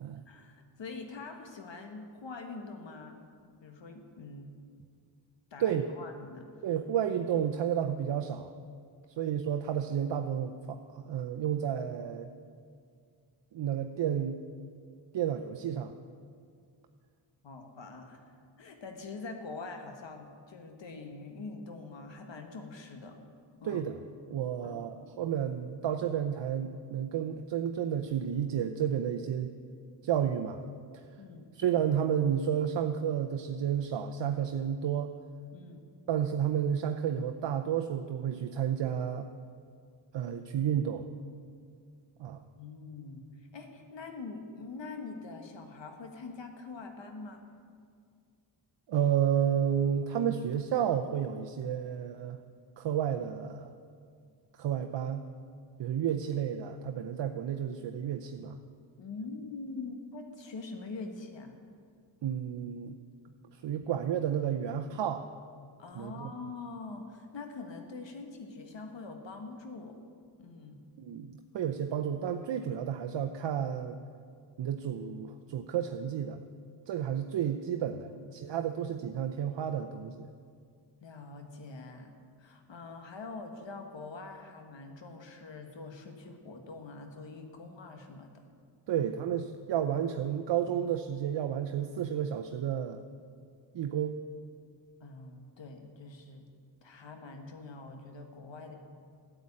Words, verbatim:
所以他喜欢户外运动吗？比如说，嗯，打篮球啊对什么的。对，户外运动参加的比较少，所以说他的时间大部分放嗯用在那个电电脑游戏上。好吧，但其实，在国外好像就是对于运动啊，还蛮重视的。嗯对的，我后面到这边才能更真正的去理解这边的一些教育嘛。嗯虽然他们说上课的时间少，下课时间多，嗯但是他们上课以后大多数都会去参加，呃，去运动啊。嗯，哎，那你那你的小孩儿会参加课外班吗？嗯，他们学校会有一些课外的课外班，比如乐器类的，他本身在国内就是学的乐器嘛。嗯，他学什么乐器啊？嗯，属于管乐的那个圆号，可能就哦，那可能对申请学校会有帮助。嗯嗯会有些帮助，但最主要的还是要看你的主主科成绩的，这个还是最基本的，其他的都是锦上添花的东西。了解，嗯，还有我知道国外还蛮重视做社区活动啊，做义工啊什么的。对，他们是要完成高中的时间，要完成四十个小时的义工。嗯，对，就是还蛮重要。我觉得国外的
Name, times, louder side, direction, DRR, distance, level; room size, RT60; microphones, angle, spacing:
voice 1, 0.3-3.2 3.6-4.5 5.5-6.5 17.4-23.3 23.6-23.8 24.6-24.8 31.2-31.5 35.5-35.8 42.5-43.3 43.5-47.4 59.0-61.5 65.8-70.0 70.4-70.8 77.8-78.3 81.0-82.1 82.4-88.4 89.0-89.1 95.0-96.5 96.8-98.8, left 3 dB, 65° left, 4 dB, 1.6 m, -44 dB
voice 2, 6.6-8.5 9.2-12.3 13.5-14.4 15.1-16.0 23.6-24.0 24.3-29.5 30.0-30.6 30.9-31.1 31.5-35.1 36.1-39.3 40.1-41.1 42.2-42.4 48.9-52.4 52.8-53.7 54.5-55.3 55.8-58.6 62.2-63.0 63.5-65.3 65.9-66.3 71.0-74.0 74.6-76.4 76.9-80.3 88.9-93.0 93.7-94.2, right 9 dB, 65° right, 7 dB, 0.7 m, -31 dB
9.4 x 8.0 x 8.4 m, 2.2 s
cardioid pair, 50°, 47 cm